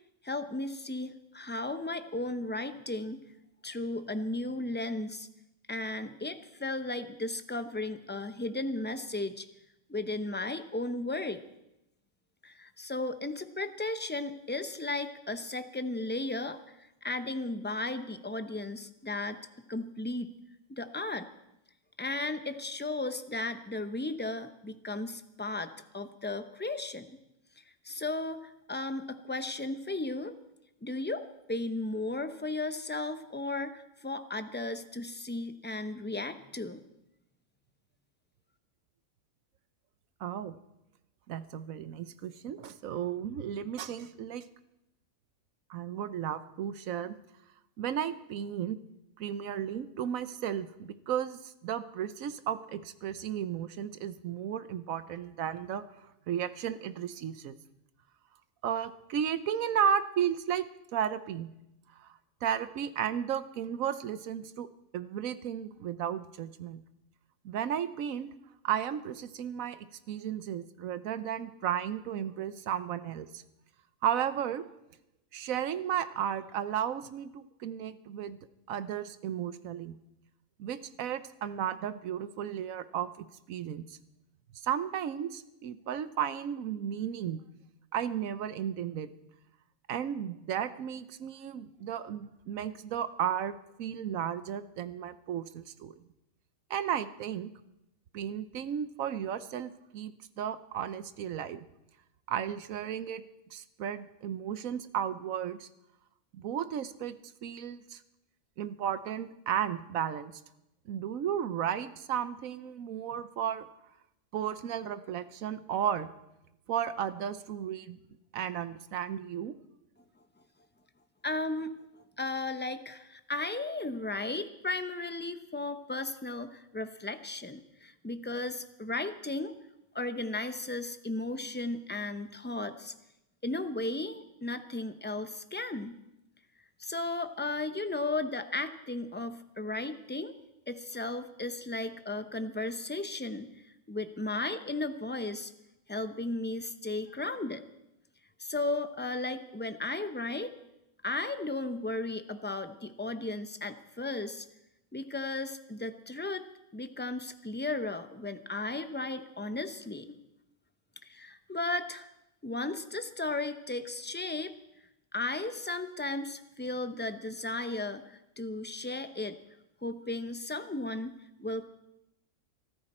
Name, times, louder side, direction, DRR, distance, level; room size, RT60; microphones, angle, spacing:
voice 1, 0.2-3.2 3.6-5.3 5.7-9.5 9.9-11.4 12.4-19.4 19.7-20.3 20.7-21.3 22.0-27.2 27.8-30.3 30.8-36.8 121.2-121.7 122.2-129.5 129.9-132.9 133.4-136.0 136.8-140.3 140.7-143.5 143.9-145.5 145.9-147.6 148.4-150.5 151.0-154.5 154.9-156.5 156.7-160.2 161.1-162.1 162.4-164.6 165.1-169.4 169.8-171.1 171.4-171.7, left 2 dB, 10° left, 9 dB, 0.5 m, -35 dB
voice 2, 40.2-40.6 41.3-44.4 45.7-47.1 47.8-48.8 49.2-57.6 58.6-60.7 60.9-61.5 62.0-62.1 62.4-64.7 64.9-66.8 67.4-68.3 68.6-73.4 74.0-74.6 75.3-78.4 78.7-80.0 80.6-84.0 84.6-87.4 87.9-89.1 89.9-95.9 96.7-97.5 98.1-101.6 102.3-103.2 103.5-105.7 106.3-107.2 107.4-108.0 108.6-110.3 110.9-113.7 114.3-116.1 116.7-118.0 118.3-119.5, right 9 dB, 75° right, 13 dB, 1.2 m, -34 dB
24.0 x 14.0 x 4.3 m, 0.88 s
omnidirectional pair, 1.4 m